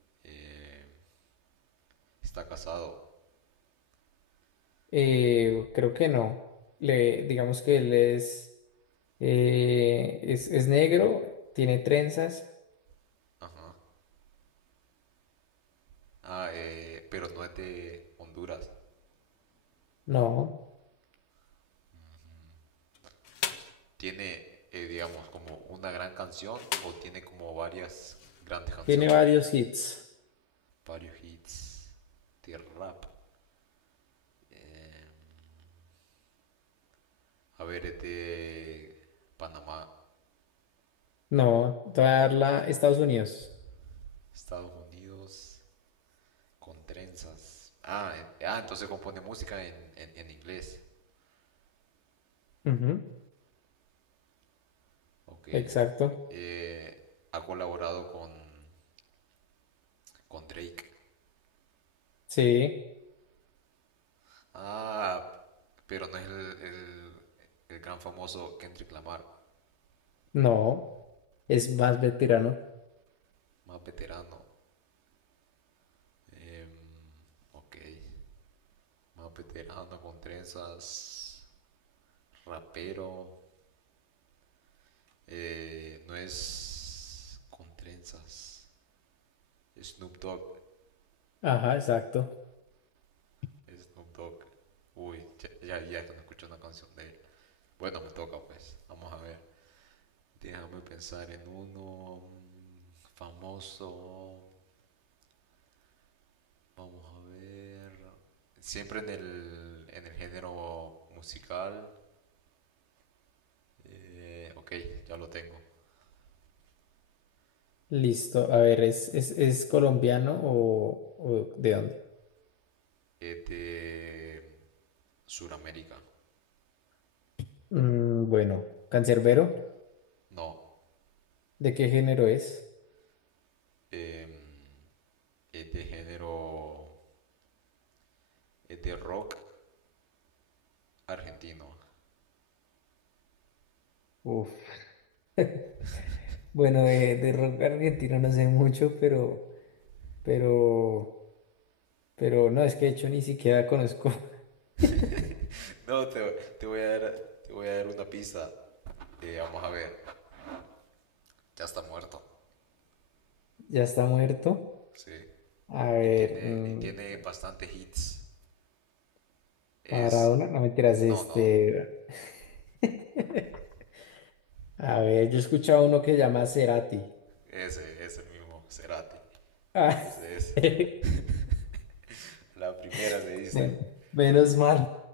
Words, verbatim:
Eh, ¿Está casado? Eh, creo que no. Le, digamos que él es, eh, es, es negro, tiene trenzas. Ajá. Ah, eh, pero no es de Honduras. No. ¿Tiene, eh, digamos, como una gran canción o tiene como varias grandes Tiene canciones? varios hits. Varios hits de rap. Eh, a ver, es de Panamá, No, te voy a dar la Estados Unidos. Estados Unidos, con trenzas. Ah, en- ah, entonces compone música en, en, en inglés. Ujú, Ok. exacto. Eh, ha colaborado con, con Drake. Sí. Ah, pero no es el, el, el gran famoso Kendrick Lamar, No. Es más veterano. más veterano. Em, ok, más veterano con trenzas, rapero. Eh, no es con trenzas. Snoop Dogg. Ajá, exacto. Snoop Dogg. Uy, ya, ya, ya que no escucho una canción de él. Bueno, me toca pues. Vamos a ver. Déjame pensar en uno mm, famoso. Vamos a ver. Siempre en el, en el género musical. Eh, ok, ya lo tengo. Listo. A ver, ¿es, es, es colombiano o, o de dónde? Es de Suramérica. Mm, bueno, cancerbero. No. ¿De qué género es? em, es de género. Es de rock argentino. Uf. Bueno, de, de rock argentino no sé mucho, pero, pero, pero no, es que de hecho ni siquiera conozco. No, te, te voy a dar, te voy a dar una pista. Eh, vamos a ver. Ya está muerto. Ya está muerto. Sí. A Y ver, tiene, y mm, tiene bastantes hits. Es. Maradona, no mentiras, No, no. este. A ver, yo he escuchado uno que llama Cerati. Ese es el mismo. Cerati. Ah, Ese es. La primera le diste. men- menos mal.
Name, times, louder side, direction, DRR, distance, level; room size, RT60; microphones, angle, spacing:
voice 1, 0.2-0.9 2.2-3.0 13.4-13.8 16.2-18.7 22.3-22.5 24.0-24.4 24.7-28.2 28.4-29.1 30.9-31.9 32.5-32.9 34.5-35.1 37.6-38.9 39.4-39.9 44.3-45.6 46.6-50.8 55.3-55.7 56.3-56.9 57.3-58.6 60.3-60.7 64.3-65.2 65.9-67.2 67.7-69.2 73.7-74.4 76.3-77.1 77.7-78.1 79.2-81.4 82.5-83.3 85.3-88.6 89.8-90.4 93.7-94.3 95.0-97.1 97.8-99.4 100.4-102.8 103.2-104.4 106.8-108.2 108.6-111.9 113.8-115.6 123.2-124.6 125.3-126.0 130.3-130.5 133.9-134.7 135.5-136.9 138.7-139.3 141.1-141.8 145.8-146.4 146.9-147.1 154.8-155.2 155.5-157.2 157.5-158.5 159.0-160.6 161.6-162.2 165.1-165.2 166.2-168.2 169.9-170.3 171.1-171.5 174.0-174.1 177.5-179.0 180.2-180.6 181.0-181.8 182.1-183.7, right 6 dB, 90° right, 8 dB, 4.9 m, -39 dB
voice 2, 4.9-6.4 6.8-8.5 9.2-12.4 20.1-20.5 28.9-30.0 41.3-43.5 52.7-53.0 55.5-56.2 62.3-62.8 70.3-70.8 71.5-72.6 91.4-92.3 117.9-121.9 127.7-128.7 128.9-129.6 131.6-132.6 144.3-144.9 145.4-145.6 145.9-149.4 150.3-151.1 152.2-154.2 154.8-154.9 163.7-164.7 165.7-166.9 169.9-172.5 172.8-173.5 173.9-174.2 174.8-177.1 179.7-180.1 180.6-180.9 182.9-183.1 183.5-183.8 184.1-184.9, left 10 dB, 70° left, 10 dB, 1.7 m, -25 dB
sound 1, 22.9-23.8 24.9-25.6 26.3-27.1 28.1-29.5, left 8 dB, 50° left, 2.0 m, -39 dB
30.0 x 25.5 x 6.8 m, 0.95 s
omnidirectional pair, 4.9 m